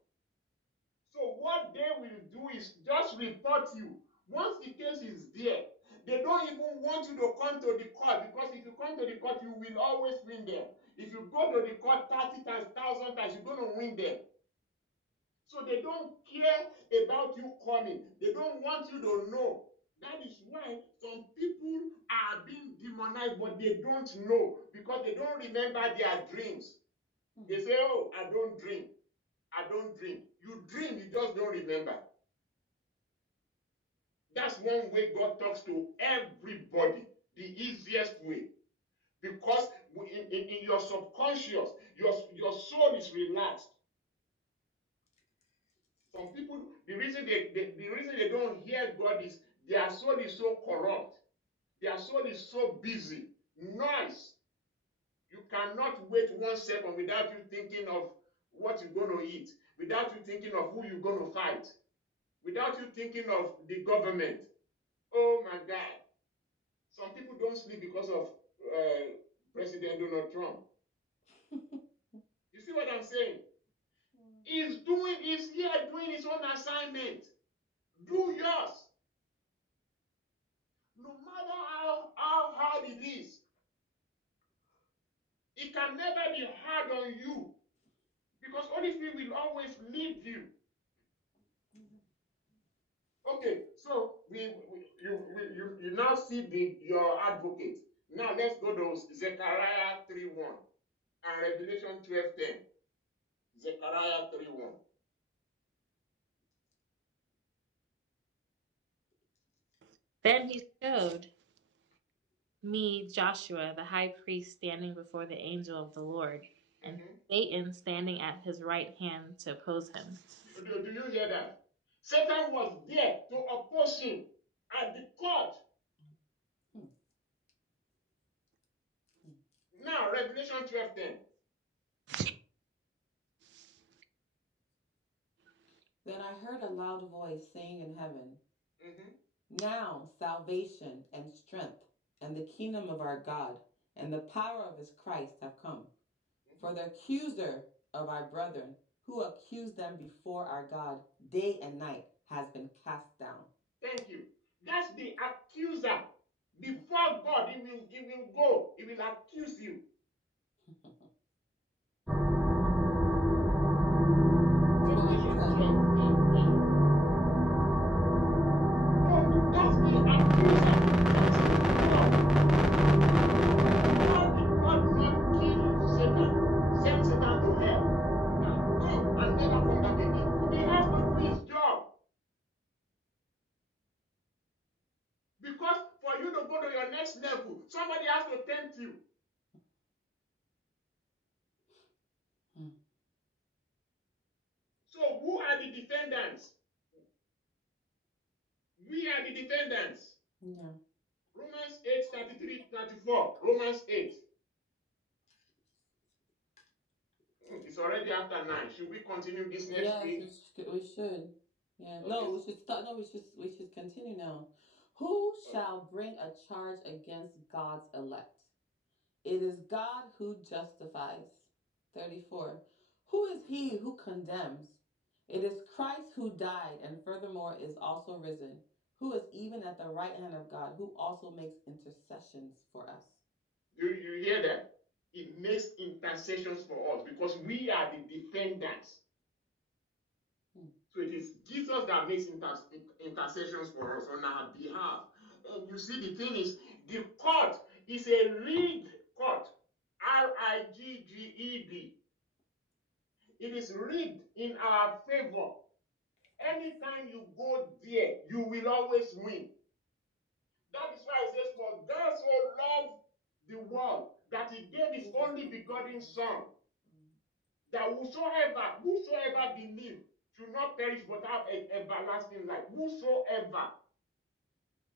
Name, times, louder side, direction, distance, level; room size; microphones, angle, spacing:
voice 1, 1.1-3.9 4.3-14.2 15.5-19.6 20.0-26.7 27.5-28.8 29.5-32.0 34.3-37.0 37.4-38.4 39.2-43.5 46.1-51.0 51.8-53.2 53.6-54.3 55.3-58.0 58.5-59.4 59.8-61.7 62.4-64.4 65.1-65.9 66.9-68.2 68.6-69.1 69.5-70.6 72.5-73.4 74.4-77.2 78.0-78.8 81.0-83.4 85.6-87.4 88.5-90.4 93.2-93.6 93.8-97.7 98.1-100.6 101.2-102.6 103.5-104.7 116.8-117.1 120.4-121.5 122.0-124.2 124.7-125.4 129.7-131.1 138.8-139.1 146.5-146.6 153.8-154.2 154.6-156.0 156.5-159.7 164.8-166.5 169.0-172.1 173.9-176.3 176.7-177.8 178.4-180.2 180.5-181.8 185.4-188.9 194.9-196.5 198.8-200.1 201.3-204.0 207.4-210.1 212.0-212.3 233.8-234.6 235.1-239.0 240.9-249.4 250.0-251.9 253.4-255.5 256.4-259.4 260.7-262.9 263.4-264.0 264.3-266.4 267.7-270.0 270.4-273.7, equal, 80° left, 1.4 m, -34 dB
voice 2, 71.3-71.8 74.1-74.4 91.7-92.0 126.0-126.1 126.7-126.9 129.2-129.4 136.1-138.4 139.5-141.7 142.2-143.6 144.0-145.8 146.6-147.6 147.9-148.7 149.1-152.0 152.3-153.4 156.7-156.8 164.8-165.6 191.7-191.8 192.5-192.7 200.4-200.8 209.7-211.3 211.8-218.2 219.2-220.7 220.9-221.2 221.9-222.6 223.1-224.7 225.3-228.6 229.0-233.0 240.5-240.7 265.0-265.1, left 1 dB, 40° left, 0.8 m, -40 dB
voice 3, 110.2-111.3 112.6-116.4 116.8-117.0 117.3-120.4 132.1-132.3 133.6-133.7, right 6 dB, 85° right, 0.3 m, -35 dB
sound 1, 162.1-181.4, equal, 5° right, 0.3 m, -26 dB
3.1 x 2.3 x 3.4 m
head